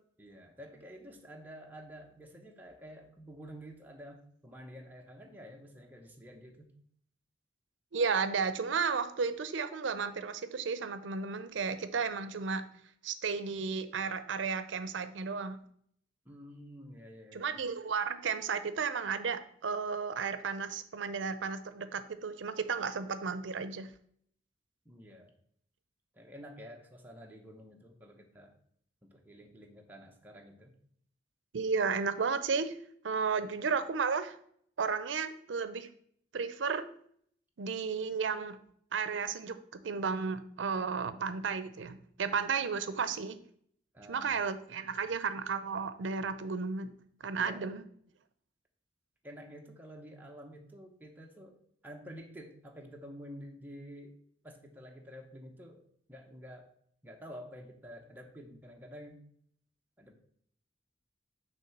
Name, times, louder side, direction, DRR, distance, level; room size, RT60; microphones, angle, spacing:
voice 1, 0.2-6.7 16.2-17.6 24.8-25.3 26.1-28.5 29.0-30.8 43.9-44.4 44.9-45.1 47.3-47.7 49.2-51.6 51.8-54.2 54.4-55.8 56.1-56.7 57.0-59.2 60.0-60.1, equal, 10° right, 1 dB, 0.8 m, -50 dB
voice 2, 7.9-12.7 13.0-15.6 17.3-23.9 31.5-32.8 33.0-34.4 34.8-35.9 36.3-36.9 37.6-38.6 38.9-43.4 44.1-46.9 47.2-47.8, right 5 dB, 90° right, 12 dB, 0.5 m, -33 dB
6.1 x 3.1 x 5.8 m, 0.64 s
head